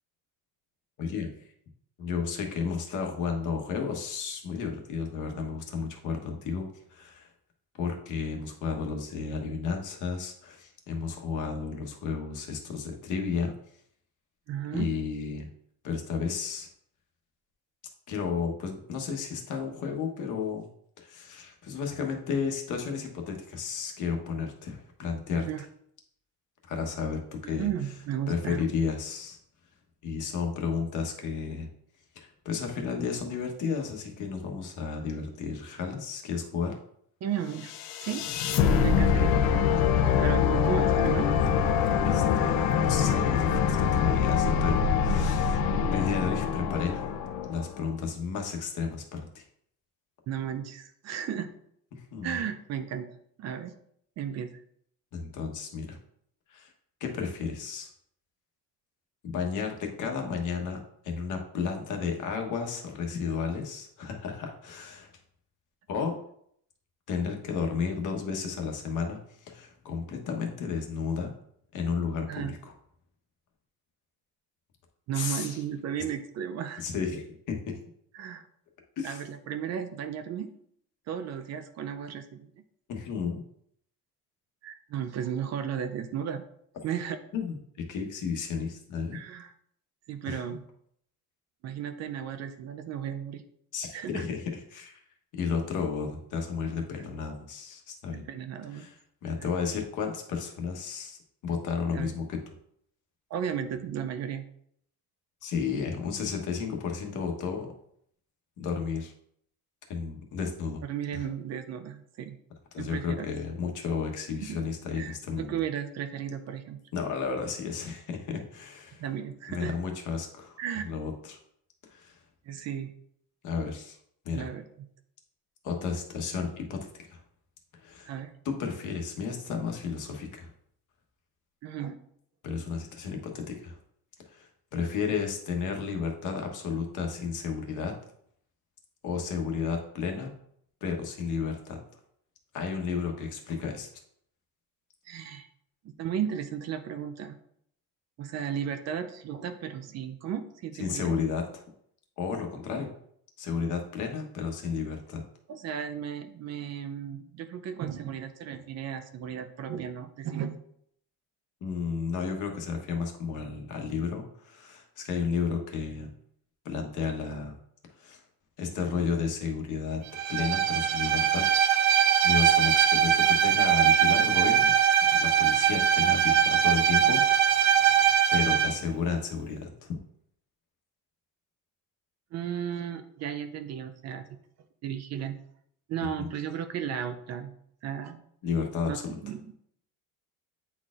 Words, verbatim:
Oye, yo sé que hemos estado jugando juegos muy divertidos, la verdad me gusta mucho jugar contigo porque hemos jugado los de adivinanzas, hemos jugado los juegos estos de trivia Ujú. y pero esta vez quiero, pues no sé si está un juego, pero pues básicamente situaciones hipotéticas quiero ponerte, plantearte Ujú. para saber tú qué Mm, me gusta. preferirías. Y son preguntas que pues al final del día son divertidas, así que nos vamos a divertir. ¿Jalas? ¿Quieres jugar? Dime una. ¿Sí? Me encanta. Pero ¿cómo comienza? Este, no sé si sabes diferentes categorías, ¿no? Pero el día de hoy preparé las preguntas más extremas para ti. No manches. Ujú. Me encanta. A ver, empieza. Entonces, mira, ¿qué prefieres? ¿Bañarte cada mañana en una planta de aguas residuales? ¿O tener que dormir dos veces a la semana completamente desnuda en un lugar Ajá. público? No manches, está bien extrema. Sí. A ver, la primera es bañarme todos los días con aguas residuales. Ujú. No, pues mejor lo de desnuda. Y qué exhibicionista, ¿eh? Sí, pero imagínate en aguas residuales me voy a morir. Sí. Y el otro te vas a morir de pena, nada más. Está De bien. pena nada más. Mira, te voy a decir cuántas personas votaron lo A ver, mismo que tú. obviamente la mayoría. Sí, eh, un sesenta y cinco por ciento votó dormir en desnudo. Dormir en desnuda, sí. ¿Qué Entonces yo creo prefieras? que mucho exhibicionista hay en este ¿Tú qué mundo. hubieras preferido, por ejemplo? No, la verdad sí es. También. Me da mucho asco lo otro. Sí, A ver, mira, la verdad. otra situación hipotética. A ver. ¿Tú prefieres? Mira, esta está más filosófica, Ujú. pero es una situación hipotética. ¿Prefieres tener libertad absoluta sin seguridad o seguridad plena, pero sin libertad? Hay un libro que explica esto. Está muy interesante la pregunta. O sea, libertad absoluta, pero sin, ¿cómo? Sin Sin seguridad. seguridad o lo contrario, seguridad plena, pero sin libertad. O sea, me, me, yo creo que con seguridad se refiere a seguridad propia, ¿no? Decimos. Mm, no, yo creo que se refiere más como al, al libro. Es que hay un libro que plantea la, este rollo de seguridad plena, pero sin libertad. Y básicamente es que, de que te tenga vigilado el gobierno, la policía te tenga vigilado todo el tiempo, pero te aseguran seguridad. Mm, ya, ya entendí, o sea, si te, te vigilan. No, Ujú. pues yo creo que la otra. O sea, Libertad no, absoluta.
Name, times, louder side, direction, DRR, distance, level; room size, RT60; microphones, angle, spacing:
voice 1, 1.0-1.5 2.0-7.3 7.8-13.5 14.7-15.4 15.8-16.7 18.1-20.7 21.0-25.5 26.7-27.7 28.3-29.4 30.0-31.7 32.1-36.7 39.2-39.3 42.0-45.6 45.9-47.0 47.5-49.4 51.9-52.5 55.1-56.0 56.5-56.7 57.0-57.9 59.2-65.1 65.9-66.1 67.1-71.3 71.7-72.6 75.1-75.6 76.8-77.8 79.0-79.2 82.9-83.4 87.3-87.6 87.9-89.2 90.2-90.4 93.7-95.0 95.3-98.2 98.7-99.0 99.2-101.2 101.4-102.4 105.4-107.7 108.6-109.1 109.9-110.8 111.1-111.3 112.7-115.6 116.9-119.0 119.5-121.4 121.9-122.2 123.4-124.0 124.2-124.5 125.6-127.2 127.8-128.1 128.4-130.5 132.4-133.8 134.3-137.9 139.0-140.3 140.8-141.8 142.5-143.9 150.8-151.4 152.2-152.9 153.4-155.2 161.6-166.1 166.6-167.6 168.0-168.2 168.6-170.0 170.3-171.7 172.2-180.0 186.0-186.3 188.4-189.2, left 5 dB, 55° left, 2 dB, 1.2 m, -32 dB
voice 2, 14.5-14.9 25.4-25.7 27.4-28.6 37.2-37.7 38.0-38.3 38.8-39.8 40.2-41.3 50.3-51.5 52.2-53.1 53.4-53.7 54.2-54.6 72.3-72.5 75.1-76.8 78.1-78.4 79.0-80.5 81.1-82.5 84.6-86.4 86.8-87.2 89.1-89.5 90.1-90.6 91.6-93.4 93.9-94.2 97.0-97.1 98.1-98.9 99.4-99.5 101.9-102.2 103.3-104.4 110.8-112.4 112.8-113.3 114.4-114.6 114.9-116.8 119.0-119.8 120.6-120.8 122.5-122.9 124.3-124.9 128.0-128.3 131.6-132.0 145.1-145.5 146.0-147.4 148.2-151.2 155.5-160.6 182.3-184.3 184.8-185.4 185.9-187.5 187.8-188.2 188.9-189.5, right 9 dB, 45° right, 9 dB, 0.5 m, -34 dB
sound 1, 37.6-47.8, left 7 dB, 70° left, 0.6 m, -24 dB
Bowed string instrument, 170.1-178.8, right 9 dB, 90° right, 0.7 m, -22 dB
9.0 x 4.2 x 2.5 m, 0.69 s
cardioid pair, 165°, 36 cm